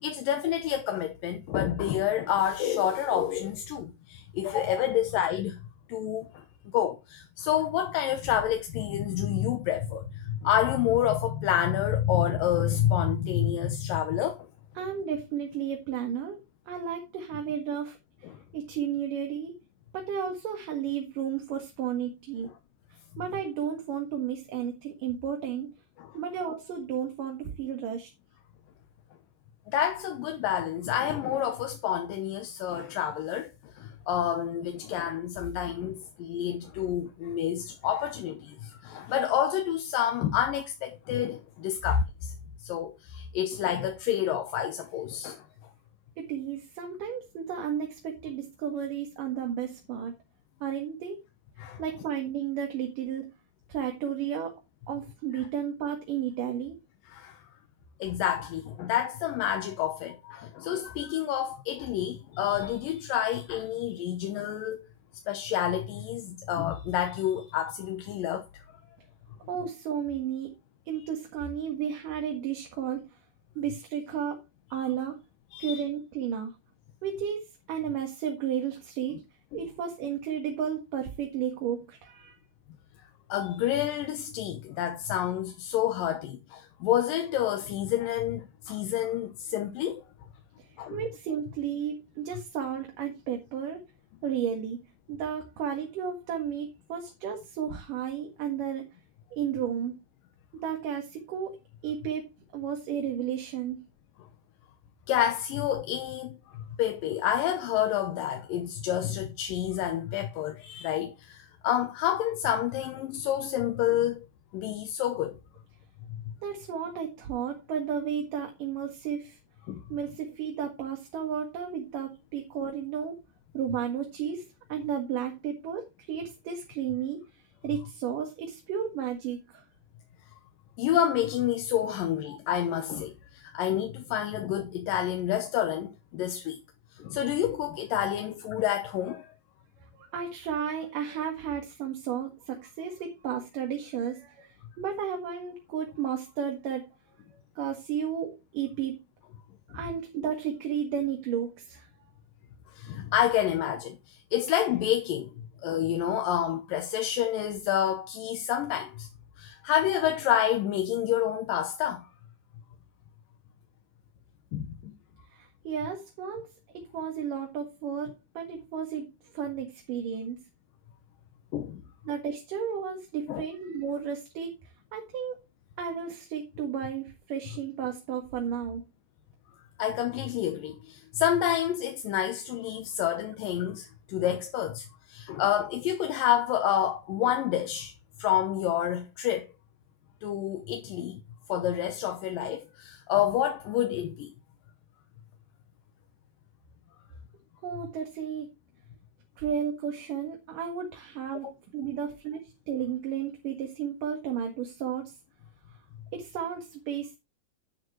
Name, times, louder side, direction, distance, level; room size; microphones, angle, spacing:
voice 1, 0.0-5.6 5.9-6.4 6.7-14.5 18.3-18.4 26.0-26.2 29.7-42.3 42.6-45.5 51.6-51.8 57.1-57.4 58.0-64.9 65.3-68.5 75.5-75.8 83.3-90.0 90.8-91.0 105.1-114.2 114.5-115.4 119.7-119.8 130.8-136.6 136.9-139.3 152.7-159.1 159.4-162.1 164.5-164.9 171.5-171.8 173.3-173.4 179.8-187.9 188.2-189.5 190.2-191.2 191.5-194.3, left 11 dB, 85° left, 2.7 m, -28 dB
voice 2, 14.8-18.0 18.5-19.6 19.9-22.5 23.2-25.7 26.1-28.1 46.2-50.1 50.6-51.2 51.8-53.3 53.7-54.5 54.9-56.7 69.5-70.5 70.9-73.0 73.6-74.4 74.7-75.2 75.6-76.5 77.0-79.2 79.5-82.4 90.6-93.8 94.2-94.8 95.1-98.9 99.3-100.0 100.6-101.6 101.8-103.9 116.4-119.4 119.9-123.2 123.5-127.2 127.6-129.6 139.9-146.9 147.6-149.0 149.7-151.9 165.3-166.5 166.7-169.1 169.3-170.4 172.0-174.5 174.9-175.4 175.8-178.8 197.6-198.5 199.4-202.4 202.7-205.2 206.1-207.2, right 8 dB, 75° right, 3.3 m, -33 dB
10.5 x 9.4 x 3.1 m
omnidirectional pair, 3.9 m